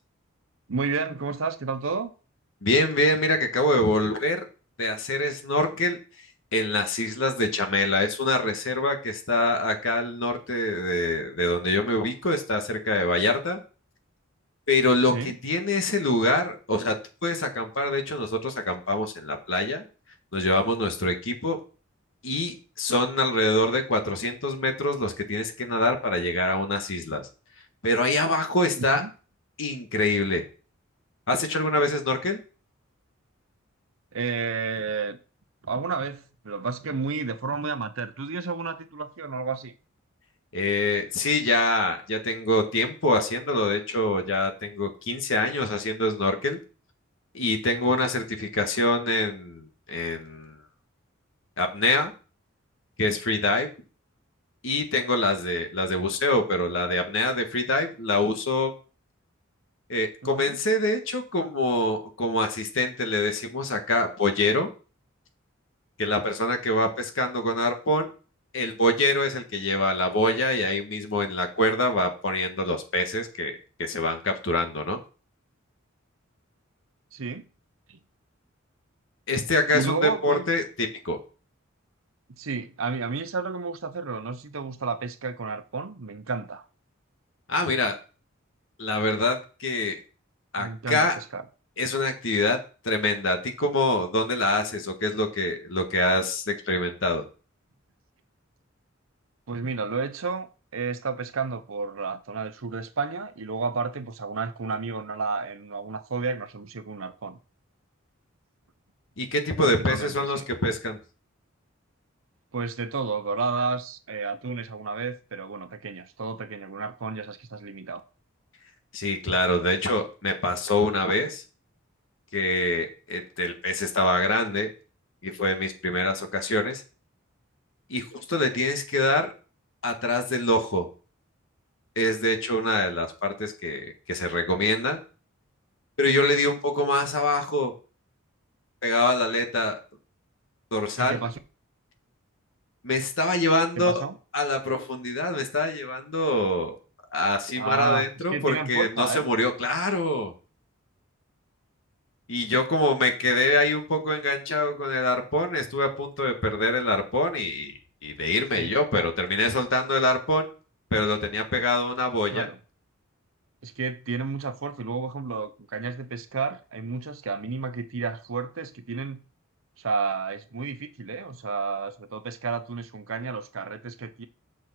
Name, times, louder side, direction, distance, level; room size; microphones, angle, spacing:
voice 1, 0.7-2.1 15.1-15.4 28.8-29.1 34.1-35.2 35.6-39.7 60.2-60.6 77.1-77.4 77.9-78.0 79.7-80.5 82.4-86.6 90.6-91.4 99.5-100.5 100.7-107.4 109.6-110.5 112.5-118.0 141.0-141.4 143.8-144.1 147.6-149.2 158.6-158.8 162.3-162.6 163.6-169.2 169.8-174.3, right 4 dB, 85° right, 0.8 m, -31 dB
voice 2, 2.6-4.4 4.8-6.0 6.5-13.6 14.7-16.9 17.2-19.8 20.3-21.6 22.2-27.2 27.8-29.0 29.6-30.4 31.3-32.4 40.5-46.6 47.3-50.6 51.6-52.1 53.0-53.7 54.6-58.7 59.9-64.7 66.0-68.1 68.5-75.0 79.3-81.2 87.5-88.0 88.8-90.0 90.5-91.2 91.8-92.6 92.8-97.2 109.2-111.0 118.9-121.4 122.3-124.7 125.2-126.8 127.9-129.3 129.8-130.9 132.0-135.0 136.0-137.7 138.8-139.8 140.7-141.2 142.8-143.9 144.3-146.7 147.1-150.3 152.3-157.7 158.0-160.5 160.9-162.5, left 2 dB, 70° left, 1.4 m, -25 dB
6.3 x 6.3 x 4.3 m
head